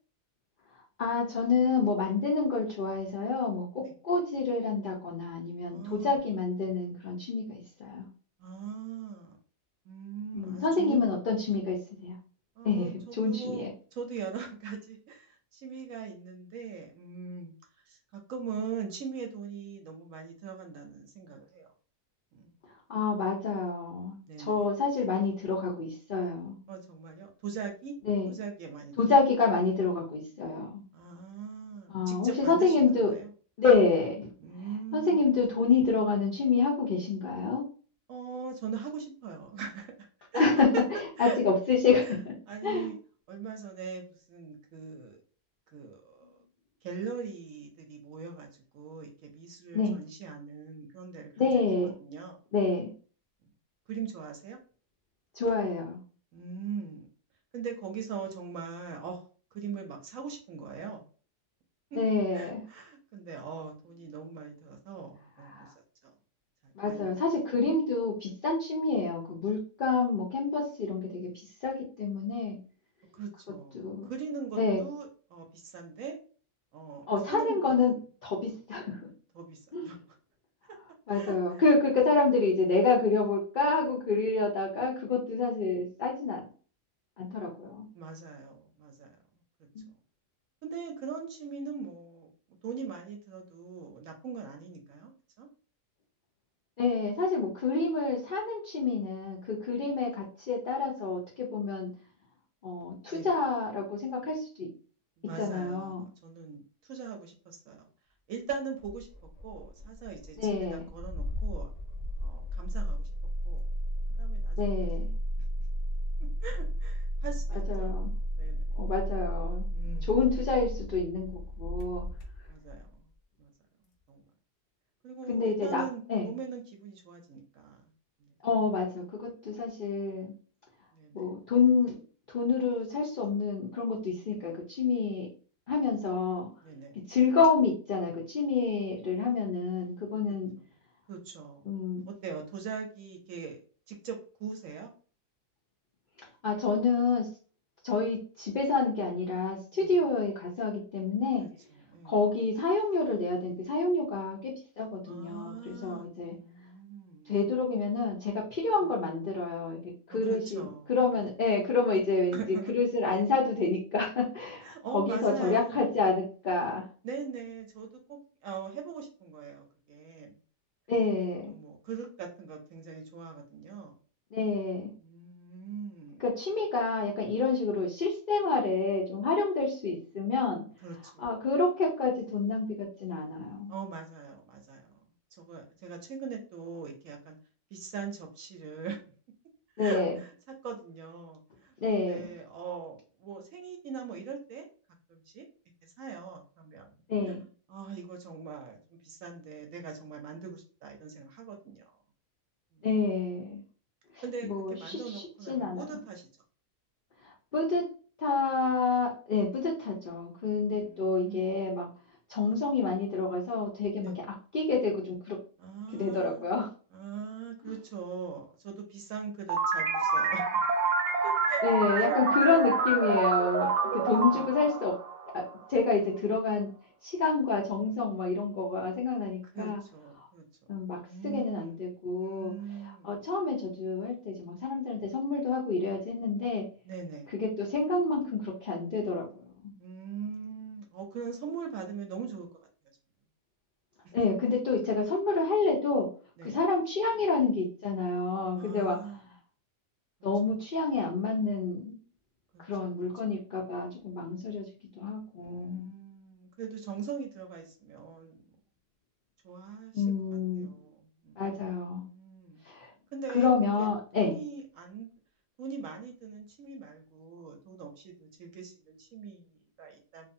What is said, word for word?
아 저는 뭐 만드는 걸 좋아해서요. 뭐 네. 꽃꽂이를 한다거나 아니면 아. 도자기 만드는 그런 취미가 있어요. 아. 음. 음 아주 좋은 선생님은 어떤 취미가 있으세요? 어 예. 좋은 저도 취미예요. 저도 여러 가지 취미가 있는데 음 가끔은 취미에 돈이 너무 많이 들어간다는 생각을 해요. 음. 아 맞아요. 저 네네. 사실 많이 들어가고 있어요. 어 정말요? 도자기? 네. 도자기에 많이 도자기가 들어가요? 많이 들어가고 있어요. 아. 아 직접 혹시 만드시는 선생님도 거예요? 네. 음. 선생님도 돈이 들어가는 취미 하고 계신가요? 어 저는 하고 싶어요. 아직 없으시고 아니 얼마 전에 무슨 그 그 갤러리들이 모여 가지고 이렇게 미술을 네. 전시하는 그런 데를 간 적이 네. 있거든요. 네. 음. 그림 좋아하세요? 좋아해요. 음. 근데 거기서 정말 어 그림을 막 사고 싶은 거예요. 네. 근데 어 돈이 너무 많이 들어서 어 못 샀죠. 잘 맞아요. 다행히. 사실 그림도 비싼 취미예요. 그 물감 뭐 캔버스 이런 게 되게 비싸기 때문에 어 그렇죠. 그것도 그리는 네. 것도 어 비싼데 어 어 사는 사는 거는 거는 더 비싸 더 비싸죠. 맞아요. 그 그러니까 사람들이 이제 '내가 그려 볼까?' 하고 그리려다가 그것도 사실 싸진 않 않더라고요. 맞아요. 맞아요. 그렇죠. 근데 그런 취미는 뭐 돈이 많이 들어도 나쁜 건 아니니까요. 그쵸? 네. 사실 뭐 그림을 사는 취미는 그 그림의 가치에 따라서 어떻게 보면 어 네. 투자라고 생각할 수도 있 있잖아요. 맞아요. 저는 투자하고 싶었어요. 일단은 보고 싶었고 사서 이제 집에다 네. 걸어 놓고 어 감상하고 싶었고 그다음에 나중에 네. 이제 팔 수도 있죠. 맞아요. 네네. 어 맞아요. 좋은 음. 투자일 수도 있는 거고. 맞아요. 맞아요. 정말. 그리고 근데 이제 나 일단은 예. 보면은 기분이 좋아지니까. 네. 어 맞아. 그것도 사실 네네. 뭐 돈 돈으로 살 수 없는 그런 것도 있으니까요. 그 취미 하면서 네네. 이렇게 즐거움이 있잖아요. 그 취미를 하면은 그거는 그렇죠. 그렇죠. 음 어때요? 도자기 이렇게 직접 구우세요? 아 저는 스 저희 집에서 하는 게 아니라 네. 스튜디오에 가서 하기 때문에 그렇죠. 예. 거기 사용료를 내야 되는데 사용료가 꽤 비싸거든요. 그래서 아. 이제 음. 되도록이면은 제가 필요한 걸 만들어요. 이게 어 그릇이 그렇죠. 그러면 예 그러면 이제 왠지 그릇을 안 사도 되니까 어 '거기서 절약하지 맞아요. 않을까.' 네네. 저도 꼭 어 해 보고 싶은 거예요 그게. 저도 네. 뭐 그릇 같은 거 굉장히 좋아하거든요. 네. 음. 그러니까 취미가 약간 이런 식으로 실생활에 좀 활용될 수 있으면 아 그렇죠. 그렇게까지 돈 낭비 같지는 않아요. 어 맞아요, 맞아요. 저거 제가 최근에 또 이렇게 약간 비싼 접시를 네. 샀거든요. 네. 근데 어 뭐 생일이나 뭐 이럴 때 가끔씩 이렇게 사요. 그러면 네. '아 이거 정말 좀 비싼데 내가 정말 만들고 싶다.' 이런 생각을 하거든요. 음. 네. 근데 뭐 그렇게 쉽 만들어 놓고 쉽진 나면 않아요. 뿌듯하시죠? 뿌듯하 네 뿌듯하죠. 근데 또 이게 음. 막 정성이 많이 들어가서 되게 막 이렇게 네네. 아끼게 되고 좀 그렇게 되더라고요. 아. 아 그렇죠. 저도 비싼 그릇 잘 못 써요. 예. 약간 그런 느낌이에요. 이렇게 돈 주고 살 수 없 아 제가 이제 들어간 시간과 정성 막 이런 거가 생각나니까 그렇죠, 그렇죠. 음 막 쓰게는 안 음. 되고 어 음. 처음에 저도 할 때 이제 막 사람들한테 선물도 하고 이래야지 했는데 네네. 그게 또 생각만큼 그렇게 안 되더라고요. 음. 어 그런 선물 받으면 너무 좋을 것 같아요 저는. 예. 근데 또 제가 선물을 할래도 그 네. 사람 취향이라는 게 있잖아요. 근데 막 아. 너무 그렇죠. 취향에 안 맞는 그렇죠, 그런 그렇죠. 물건일까 봐 쪼금 망설여지기도 하고. 음. 그래도 정성이 들어가 있으면 뭐 좋아하실 것 음 같아요. 맞아요. 음. 근데 그렇게 그러면 예. 돈이 안 돈이 많이 드는 취미 말고 돈 없이도 즐길 수 있는 취미가 있다면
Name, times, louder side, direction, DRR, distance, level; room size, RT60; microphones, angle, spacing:
voice 1, 1.0-8.1 10.3-12.2 12.6-12.9 13.2-13.7 22.9-26.6 28.1-28.3 29.0-30.8 31.9-33.1 33.6-34.3 34.9-37.6 40.3-40.7 41.2-42.3 42.6-42.9 49.7-50.0 51.4-51.9 52.5-52.9 55.3-56.0 62.0-62.6 65.5-65.7 66.8-71.3 71.6-72.6 73.7-74.1 74.6-74.8 77.1-77.9 78.2-79.0 79.7-79.9 81.1-86.5 87.2-87.9 89.7-89.9 96.8-101.9 102.6-104.7 105.4-106.1 110.4-110.9 114.6-115.1 117.7-118.1 118.8-119.7 120.1-122.1 125.3-125.8 126.1-126.3 128.4-130.3 131.1-132.0 132.3-135.3 135.7-136.5 136.9-140.5 141.7-142.0 146.4-147.3 147.8-151.5 152.0-156.3 157.3-159.8 160.1-166.9 170.9-171.5 174.3-174.9 176.2-180.6 181.2-183.7 189.8-190.2 191.8-192.3 197.1-197.4 202.8-203.6 204.4-205.8 207.5-207.9 208.2-211.9 212.3-214.1 214.5-215.4 215.9-216.7 221.6-225.0 225.3-226.7 227.0-229.8 230.2-230.3 230.7-232.5 233.0-236.7 237.3-239.7 244.1-246.1 246.4-249.0 250.2-251.9 252.6-254.7 255.0-255.8 259.9-260.7 261.4-262.0 262.7-262.9 263.3-264.4, left 4 dB, 90° left, -3 dB, 0.4 m, -28 dB
voice 2, 5.6-6.2 8.4-9.4 9.9-11.0 12.6-17.5 17.9-21.7 22.3-22.6 24.3-24.6 26.7-28.0 28.3-28.9 30.9-33.3 34.4-35.5 38.1-40.4 40.7-40.8 41.2-41.4 42.0-42.1 42.5-43.0 43.3-45.2 45.7-46.4 46.8-48.5 48.7-51.5 52.0-52.4 53.9-54.6 56.3-57.1 57.5-59.2 59.5-61.0 61.9-62.0 62.3-65.7 66.0-66.1 66.6-67.1 73.1-73.8 74.0-76.2 76.7-78.0 78.3-78.5 79.3-80.2 81.1-81.6 87.9-89.1 90.6-92.3 92.6-95.1 95.4-95.5 103.1-103.3 105.2-106.6 106.9-107.8 108.3-109.1 109.4-110.4 110.7-111.7 112.2-113.1 113.4-113.7 114.2-115.2 116.2-117.9 118.3-118.6 119.7-120.3 122.5-123.0 123.4-123.5 124.1-124.2 125.0-127.9 128.2-128.3 130.9-131.2 136.6-137.0 141.1-141.7 142.1-143.6 143.9-144.9 149.7-150.0 151.4-152.2 155.1-157.5 158.8-158.9 160.2-160.9 162.3-162.7 164.6-166.0 167.0-170.3 171.5-174.0 175.0-176.2 180.8-181.3 183.7-185.0 185.4-187.4 187.7-189.0 189.8-190.3 190.6-194.7 195.1-195.4 196.0-197.3 197.7-198.8 199.0-201.8 202.7-202.8 204.2-206.3 210.7-211.5 214.0-214.3 215.6-216.5 216.9-220.6 221.2-221.6 222.0-222.2 224.3-224.5 229.5-230.4 231.0-231.8 232.2-233.3 236.8-237.3 239.8-242.5 245.1-245.2 246.4-246.6 248.5-249.3 252.5-252.6 255.4-258.4 259.4-260.0 260.5-262.6 263.1-263.5 263.8-263.9 264.1-265.1 265.6-270.3, right 6 dB, 70° right, 4 dB, 0.9 m, -41 dB
Engine starting, 108.8-122.9, equal, 65° left, 0.8 m, -33 dB
sound 1, 219.5-225.7, right 4 dB, 85° right, 1.2 m, -28 dB
2.6 x 2.4 x 2.5 m, 0.39 s
omnidirectional pair, 1.7 m